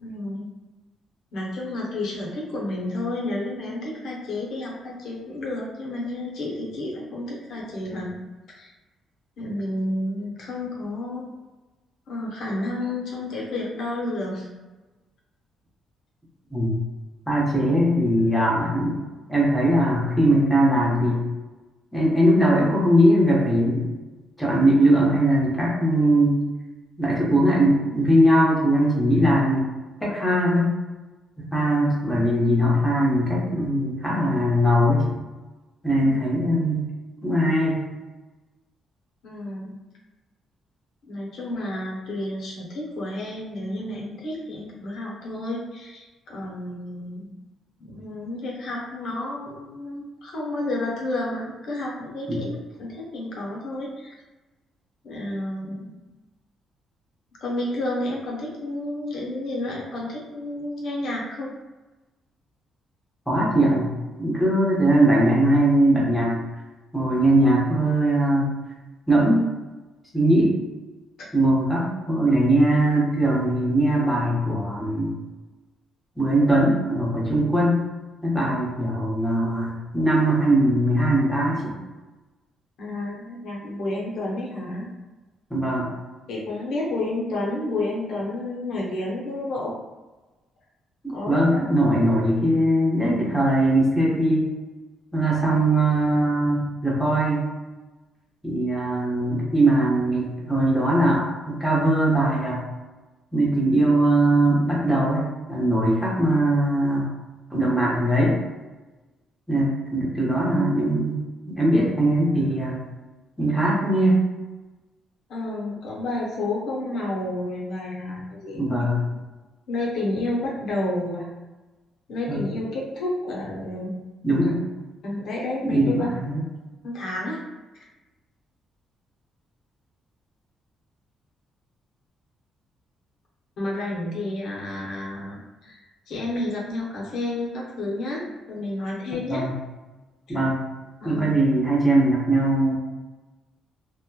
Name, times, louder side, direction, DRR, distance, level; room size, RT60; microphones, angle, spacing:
voice 1, 0.0-0.5 1.3-8.2 8.5-8.7 9.4-11.2 12.1-14.5 39.2-39.7 41.1-47.4 47.8-54.1 55.0-55.9 57.4-61.5 71.2-71.3 82.8-84.9 86.3-89.7 91.1-91.6 115.3-118.8 119.7-121.3 122.1-123.9 125.0-126.1 126.8-127.4 133.6-135.8 136.1-139.4 140.3-140.5 141.0-141.3, left 2 dB, 75° left, -3 dB, 0.7 m, -30 dB
voice 2, 17.3-19.0 19.3-21.2 21.9-23.9 24.4-26.4 27.0-29.7 30.0-30.7 31.4-35.1 35.8-36.8 37.2-37.8 52.3-52.4 63.3-63.9 64.2-66.4 66.9-68.5 69.1-69.5 70.1-70.5 71.3-75.1 76.2-77.8 78.2-81.8 85.5-85.9 91.0-94.5 95.1-97.5 98.4-102.6 103.3-107.1 107.5-108.4 109.5-111.2 111.5-112.8 113.4-114.2 118.5-119.1 122.3-122.4 124.2-124.6 125.6-126.4 139.3-139.5 140.3-140.6 141.0-142.7, right 1 dB, 5° left, -5 dB, 0.9 m, -20 dB
2.9 x 2.2 x 2.3 m, 1.2 s
cardioid pair, 90°, 0 cm